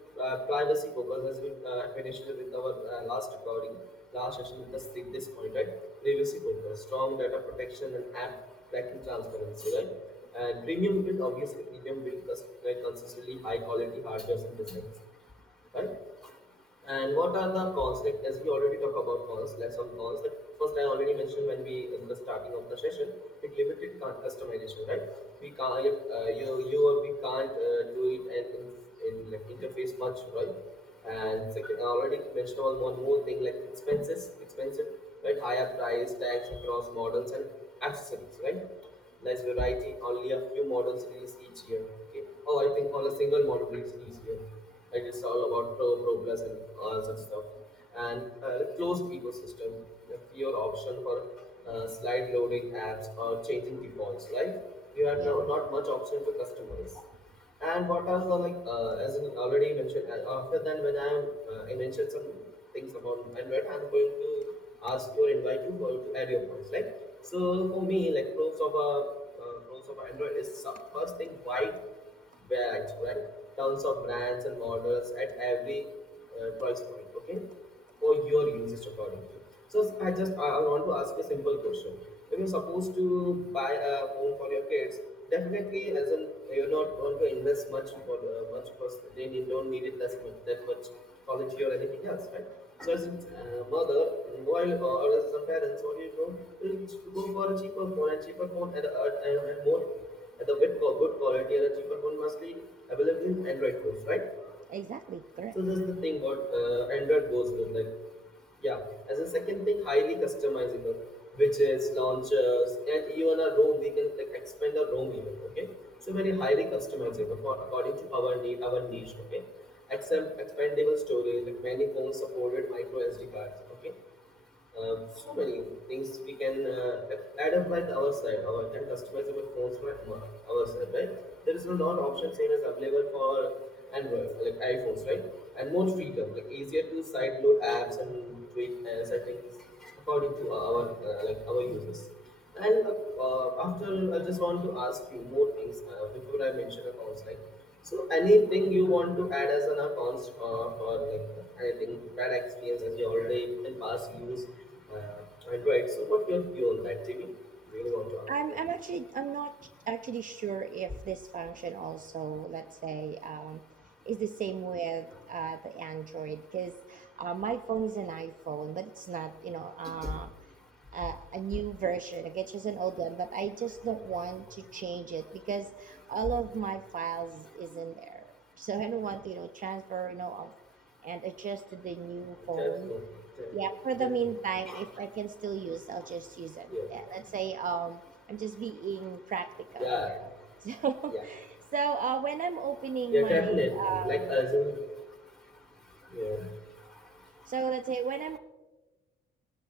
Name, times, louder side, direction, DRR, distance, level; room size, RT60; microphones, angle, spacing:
voice 1, 0.2-3.7 4.1-5.7 6.0-8.3 8.7-9.9 10.3-11.5 11.8-12.4 12.6-14.8 15.7-15.9 16.9-20.2 20.6-23.1 23.6-23.7 24.0-25.0 25.6-28.7 29.0-30.5 31.0-31.4 31.7-33.5 33.9-34.2 34.6-34.9 35.2-37.4 37.8-38.0 38.4-38.6 39.2-41.0 41.7-41.8 42.1-44.4 44.9-47.0 47.3-47.4 47.9-49.3 49.6-49.7 50.3-51.2 51.7-54.5 55.0-56.8 57.6-62.3 62.7-64.5 64.8-66.8 67.3-69.0 69.4-71.7 72.5-73.2 73.6-75.8 76.3-76.7 77.3-77.4 78.0-79.2 79.7-81.9 82.3-84.9 85.3-90.8 91.3-92.4 92.8-96.4 96.6-99.8 100.4-102.5 102.9-104.2 105.5-107.8 108.6-108.8 109.1-111.0 111.4-115.7 116.1-119.4 119.9-120.3 120.6-123.5 124.7-125.0 125.3-127.0 127.4-131.1 131.5-133.5 133.9-135.2 135.5-139.4 140.1-142.0 142.5-147.3 147.9-151.2 151.6-154.4 154.9-155.2 155.5-157.3 157.7-158.3 170.0-170.1 182.6-183.0 183.4-183.5 184.0-184.1 184.7-184.8 186.7-186.9 189.8-190.2 191.1-191.2 193.1-194.8 196.1-196.5, left 1 dB, ahead, 0 dB, 3.1 m, -31 dB
voice 2, 104.7-105.6 158.3-159.5 159.9-163.6 164.1-170.3 170.9-180.5 181.0-182.9 183.5-188.0 188.3-190.1 190.6-194.4 197.5-198.4, right 7 dB, 40° right, 9 dB, 0.6 m, -35 dB
19.5 x 12.0 x 2.4 m, 1.2 s
cardioid pair, 90°, 20 cm